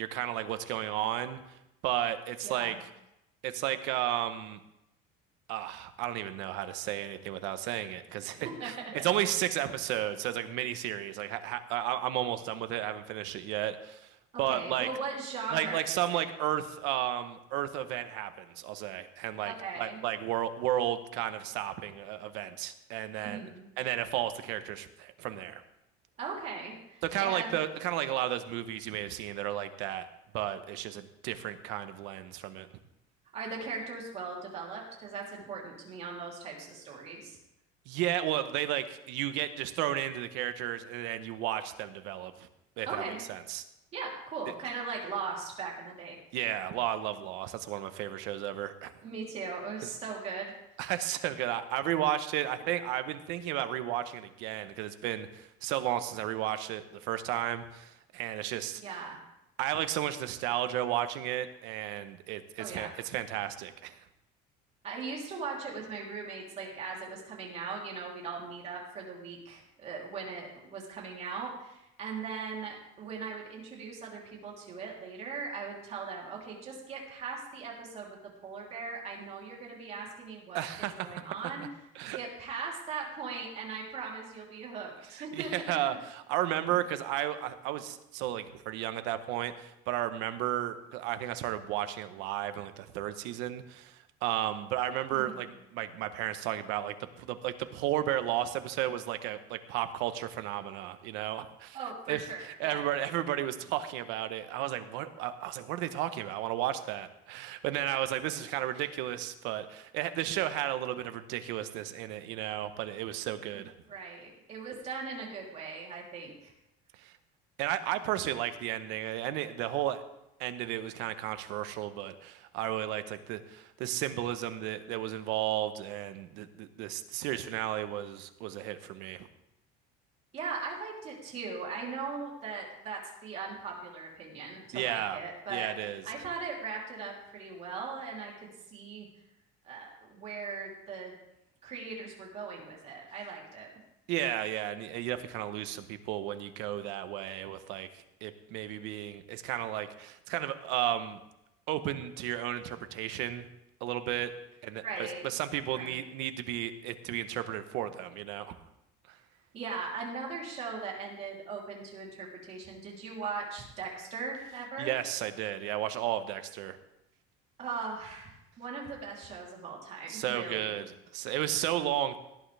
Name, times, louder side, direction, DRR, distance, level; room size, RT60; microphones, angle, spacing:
voice 1, 0.0-1.4 1.8-2.7 3.4-4.6 5.5-14.1 14.4-14.9 15.5-23.4 23.8-25.6 27.0-30.1 30.3-32.7 37.9-42.5 42.8-43.6 46.3-48.9 50.8-58.8 59.6-64.0 80.5-81.7 81.9-82.2 85.2-101.8 102.1-113.7 117.0-117.1 117.6-120.0 120.4-129.3 134.7-135.2 135.5-136.0 144.1-151.2 151.7-153.5 153.8-154.3 154.6-158.6 159.1-159.2 164.8-166.8 170.1-172.2, right 13 dB, 80° right, 10 dB, 1.0 m, -33 dB
voice 2, 2.4-2.8 8.3-9.1 14.5-16.3 19.4-20.0 23.2-23.7 26.2-27.5 33.3-37.4 42.9-43.2 43.9-46.2 49.0-50.5 58.8-59.2 62.6-62.9 64.8-78.2 78.4-81.6 82.0-85.6 95.1-95.4 101.7-102.9 108.7-108.9 113.9-116.5 130.3-135.7 136.0-139.1 139.6-141.1 141.6-143.7 154.8-155.3 155.7-156.0 159.5-164.9 167.6-168.3 168.6-170.8, right 5 dB, 35° right, -2 dB, 3.4 m, -39 dB
18.0 x 11.5 x 3.4 m, 0.86 s
cardioid pair, 165°, 18 cm